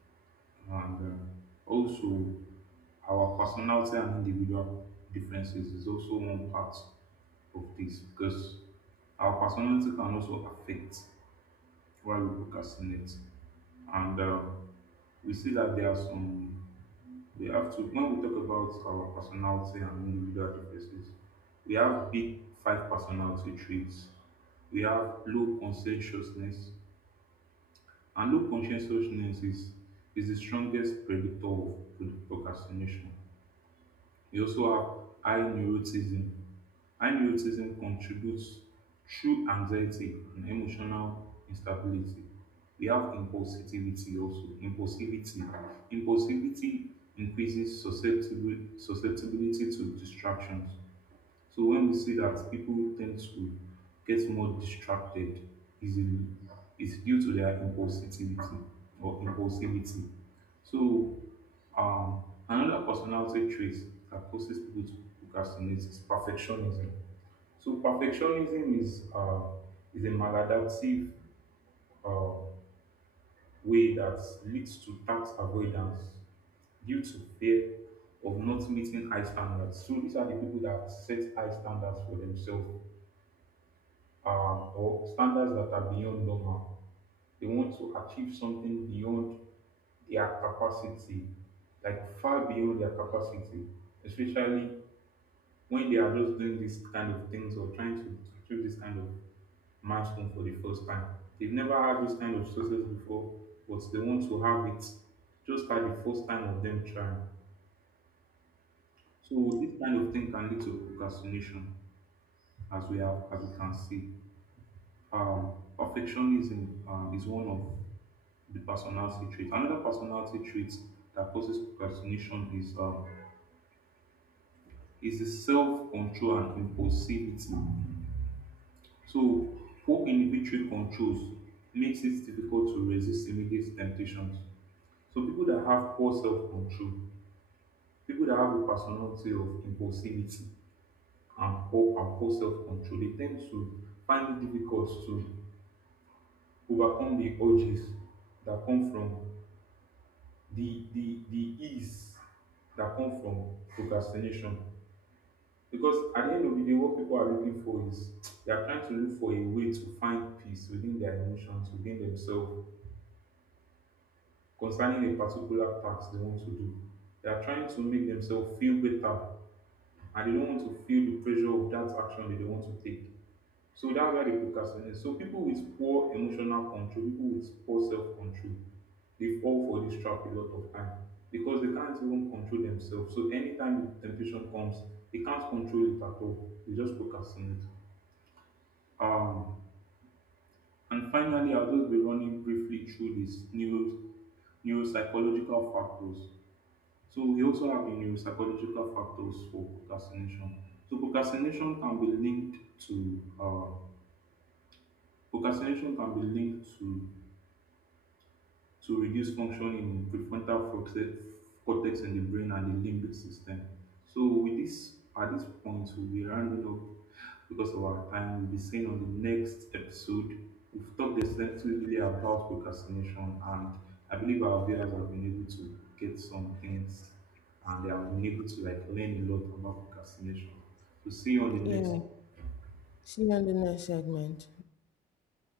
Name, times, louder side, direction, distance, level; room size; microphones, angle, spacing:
voice 1, 0.6-1.3 1.7-2.4 3.0-4.7 5.1-6.8 7.5-8.5 9.2-11.1 12.0-13.2 13.8-14.6 15.2-16.6 17.0-21.0 21.7-22.3 22.6-24.1 24.7-26.7 28.1-29.7 30.2-33.2 34.3-34.9 35.2-36.4 37.0-38.6 39.1-41.2 41.5-42.3 42.8-46.9 47.2-50.8 51.6-53.6 54.1-55.4 55.8-58.7 59.0-60.1 60.6-61.1 61.7-62.2 62.5-63.8 64.1-64.9 65.2-66.9 67.6-69.5 69.9-71.3 72.0-72.5 73.6-76.1 76.8-77.7 78.2-82.7 84.2-86.7 87.4-89.3 90.1-91.3 91.8-93.7 94.0-94.7 95.7-98.2 98.5-99.1 99.8-101.1 101.4-103.3 103.7-104.9 105.5-107.2 109.3-111.7 112.7-114.1 115.1-117.8 118.5-120.8 121.1-123.3 124.7-124.8 125.0-128.3 129.0-131.3 131.7-134.4 135.1-137.0 138.1-140.5 141.3-143.7 144.1-145.3 146.1-146.2 146.7-148.1 148.4-149.2 150.5-152.3 152.7-154.6 155.7-162.5 164.6-166.8 167.2-169.2 170.0-173.0 173.8-177.4 177.7-178.6 179.2-181.0 181.3-184.8 185.1-186.4 186.7-187.6 189.0-189.5 190.9-194.0 194.6-196.3 197.1-200.6 200.9-203.8 205.3-207.1 208.8-211.2 211.7-213.7 214.1-216.8 217.1-220.4 220.7-223.8 224.1-227.1 227.6-230.6 231.0-232.0 232.4-232.5, right 4 dB, 55° right, 2.8 m, -32 dB
voice 2, 231.7-232.0 233.2-234.6, left 12 dB, 75° left, 0.7 m, -31 dB
10.5 x 8.1 x 8.6 m
supercardioid pair, 70°, 18 cm